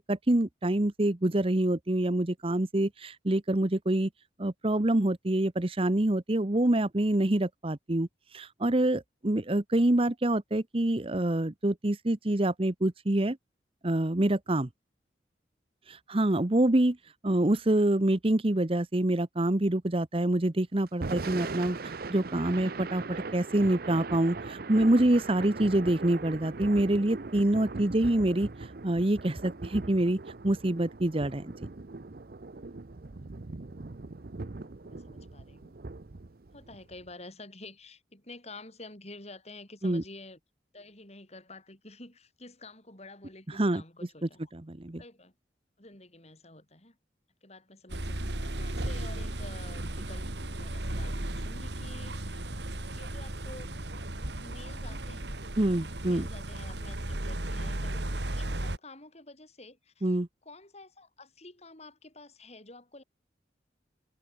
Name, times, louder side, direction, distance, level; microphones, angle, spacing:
voice 1, 0.0-4.1 4.4-8.1 8.3-13.4 13.8-14.7 15.9-17.0 17.2-21.8 22.1-23.0 23.3-28.5 28.8-30.2 30.4-31.5 39.8-40.0 43.6-43.8 44.5-45.0 55.6-56.3 60.0-60.3, right 1 dB, 30° right, 1.0 m, -26 dB
Thunder / Rain, 20.9-37.1, right 3 dB, 55° right, 0.8 m, -40 dB
voice 2, 34.0-35.7 36.5-40.4 40.7-44.5 45.0-45.3 45.8-47.0 47.4-50.3 50.6-52.6 52.9-53.7 54.4-58.1 58.4-60.2 60.4-63.0, left 2 dB, 35° left, 8.0 m, -50 dB
sound 1, 47.9-58.8, right 1 dB, 70° right, 2.8 m, -35 dB
head